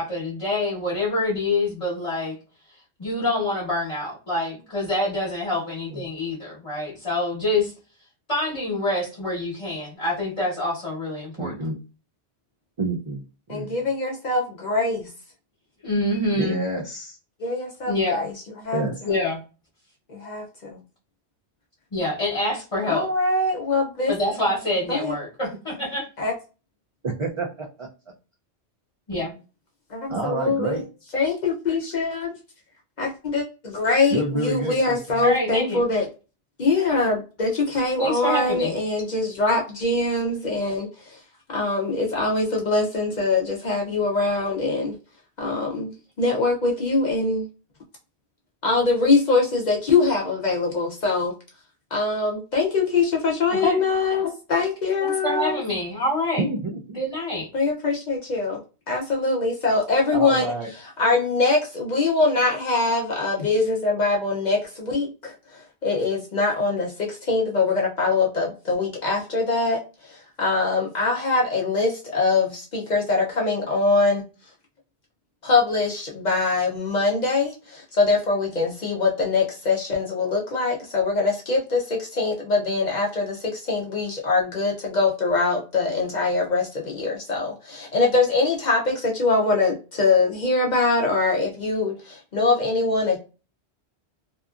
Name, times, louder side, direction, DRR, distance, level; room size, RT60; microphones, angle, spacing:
voice 1, 0.0-2.4 3.0-7.7 8.3-11.5 15.8-16.6 17.8-18.3 19.0-19.4 21.9-23.1 24.1-26.1 29.1-29.3 35.2-35.8 38.0-38.7 53.5-53.8 55.0-56.4 56.9-57.5, left 1 dB, 30° left, -6 dB, 1.0 m, -26 dB
voice 2, 11.4-11.8 12.8-13.9 16.3-17.2 18.7-19.0 27.0-27.9 30.1-30.9 34.1-35.2 56.4-57.0 60.1-60.7, right 2 dB, 55° right, -1 dB, 0.3 m, -28 dB
voice 3, 13.5-15.1 17.4-18.3 18.6-18.8 20.1-20.8 22.9-24.1 24.9-25.1 26.2-26.3 29.9-30.8 31.1-32.3 33.0-36.1 36.6-41.2 41.5-44.9 45.4-45.9 46.2-47.5 48.6-51.3 51.9-55.6 57.5-58.6 58.9-60.5 61.0-65.3 65.8-74.2 75.4-93.2, left 3 dB, 55° left, -1 dB, 0.6 m, -23 dB
2.8 x 2.4 x 2.3 m, 0.32 s
omnidirectional pair, 1.1 m